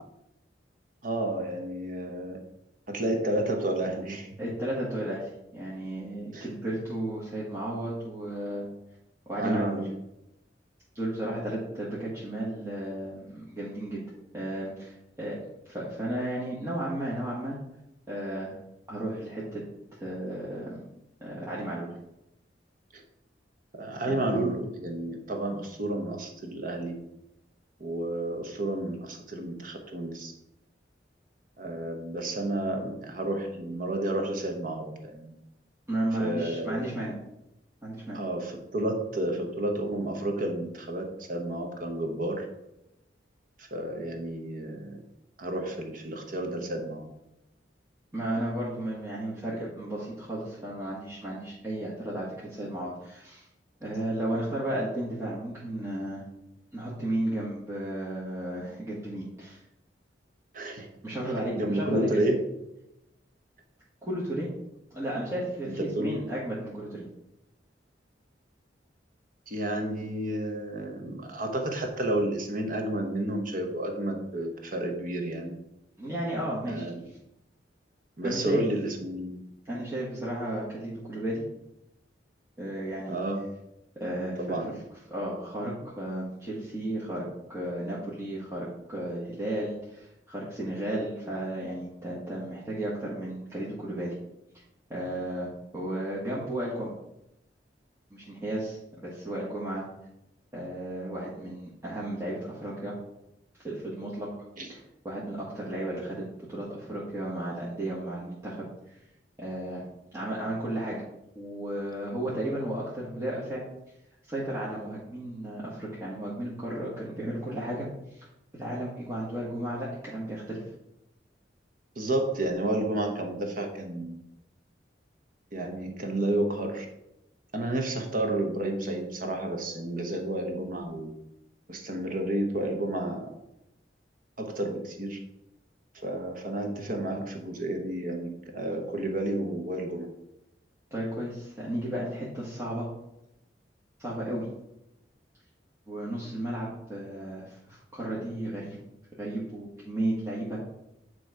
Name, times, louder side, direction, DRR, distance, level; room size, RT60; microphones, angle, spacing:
voice 1, 1.0-2.4 2.9-4.3 6.3-6.5 9.4-9.9 22.9-23.0 23.7-27.0 27.8-30.3 31.6-35.3 36.2-36.8 38.1-42.5 43.6-45.0 45.4-47.1 60.5-60.9 61.5-62.4 65.6-66.2 69.5-75.5 76.7-77.0 78.2-79.3 83.1-83.5 84.4-84.7 104.6-104.7 122.0-124.2 125.5-126.9 127.5-131.1 131.7-133.3 134.4-135.2 135.9-140.1, right 1 dB, 50° right, 3 dB, 1.0 m, -31 dB
voice 2, 4.4-8.7 9.3-9.8 10.9-14.0 14.3-15.4 15.7-17.6 18.1-18.6 18.9-19.6 19.9-20.8 21.2-21.9 24.1-24.5 35.9-37.2 37.8-38.2 48.1-53.5 53.8-56.2 56.7-59.6 61.0-62.4 64.0-64.5 64.9-67.0 76.0-76.9 78.2-78.6 79.6-81.4 82.6-83.2 83.9-84.5 85.1-94.1 94.9-96.9 98.1-99.9 100.5-102.9 103.6-104.3 104.7-104.8 105.0-108.7 108.9-109.0 109.4-109.8 110.1-111.0 111.3-113.6 114.3-118.3 118.5-120.6 140.9-142.9 144.0-144.5 145.9-148.8 149.2-150.6, right 1 dB, 15° right, -8 dB, 1.3 m, -34 dB
9.0 x 3.1 x 4.6 m, 0.87 s
head